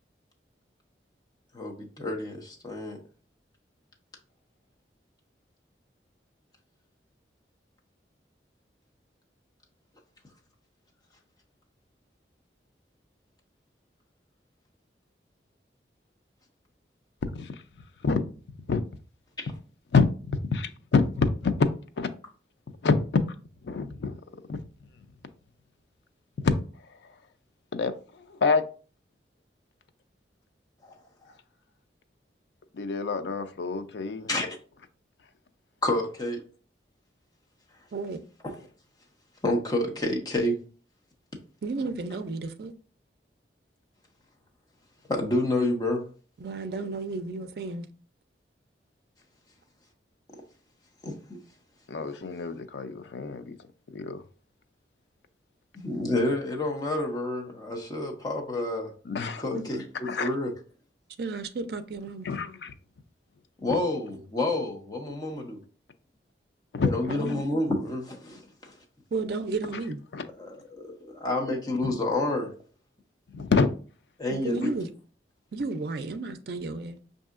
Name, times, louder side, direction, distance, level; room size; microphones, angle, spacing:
voice 1, 1.5-3.0 19.4-19.5 30.8-31.0 34.3-34.5 35.8-36.4 38.4-38.5 39.4-40.6 45.1-46.0 51.0-51.4 55.8-60.5 63.6-65.6 66.8-68.7 70.4-72.6 74.2-74.7, left 2 dB, 20° left, 0.6 m, -29 dB
voice 2, 20.5-21.5 22.0-22.1 22.8-23.0 23.6-24.2 24.5-24.6 26.4-26.5 27.7-28.6 32.7-34.3 51.9-53.6 53.9-54.2 59.1-59.4 60.0-60.3 62.2-62.7 63.7-63.8 66.7-66.9 70.1-70.3 71.8-71.9 73.3-73.7, left 4 dB, 75° left, 0.4 m, -26 dB
voice 3, 41.6-42.8 46.4-47.9 59.5-59.6 61.2-62.3 67.1-67.4 69.1-70.0 74.3-74.9 75.5-77.0, right 3 dB, 60° right, 0.4 m, -33 dB
5.4 x 2.6 x 2.4 m
head